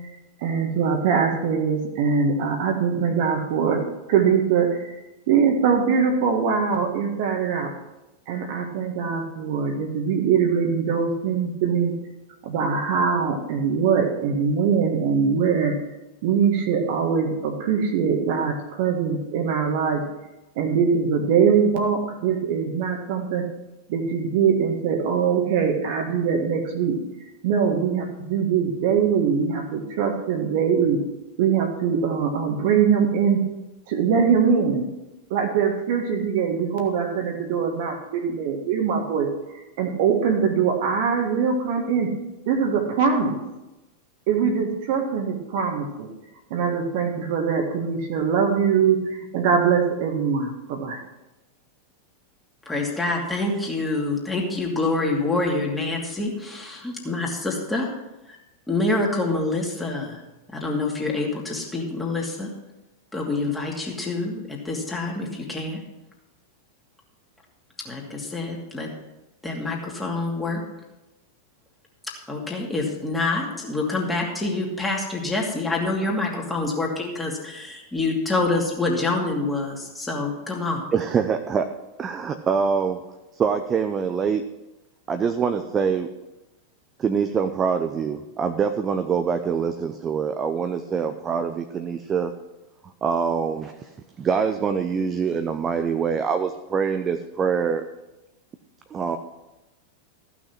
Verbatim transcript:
and to our pastors, and uh, I just thank God for Kalisa being so beautiful, wow, inside and out. And I thank God for just reiterating those things to me about how and what and when and where we should always appreciate God's presence in our lives. And this is a daily walk. This is not something that you get and say, oh, okay, I'll do that next week. No, we have to do this daily. We have to trust Him daily. We have to uh, uh, bring Him in, to let Him in. Like the scripture He gave, behold, I stand at the door and knock, fifty minutes, hear my voice, and open the door. I will come in. This is a promise. If we just trust in His promises. And I just thank you for that, Tanisha. Love you, and God bless everyone. Bye-bye. Praise God. Thank you. Thank you, Glory Warrior Nancy, my sister, Miracle Melissa. I don't know if you're able to speak, Melissa, but we invite you to at this time if you can. Like I said, let that microphone work. Okay, if not, we'll come back to you, Pastor Jesse. I know your microphone's working because you told us what Jonan was. So come on. um, so I came in late. I just want to say, Kanisha, I'm proud of you. I'm definitely going to go back and listen to it. I want to say I'm proud of you, Kanisha. Um, God is going to use you in a mighty way. I was praying this prayer. Uh,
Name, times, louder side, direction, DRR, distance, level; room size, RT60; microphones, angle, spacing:
voice 1, 0.4-3.8 4.1-4.9 5.3-7.7 8.3-11.9 12.4-15.8 16.2-20.0 20.5-23.5 23.9-27.0 27.4-31.0 31.4-33.4 33.9-34.9 35.3-39.3 39.8-42.1 42.5-43.4 44.3-46.1 46.5-51.0, right 6 dB, 50° right, 4 dB, 1.6 m, -22 dB
voice 2, 52.7-57.9 58.3-58.4 58.7-60.2 60.5-62.5 63.1-65.8 67.8-68.9 69.4-70.6 72.3-80.9, left 2 dB, 10° left, -2 dB, 2.5 m, -26 dB
voice 3, 80.9-81.7 82.0-83.0 83.3-84.5 85.1-86.1 87.0-92.3 93.0-93.9 94.2-97.8 98.9-99.2, right 6 dB, 25° right, 7 dB, 0.6 m, -24 dB
14.5 x 6.2 x 5.9 m, 1.0 s
figure-of-eight pair, 90°, 0 cm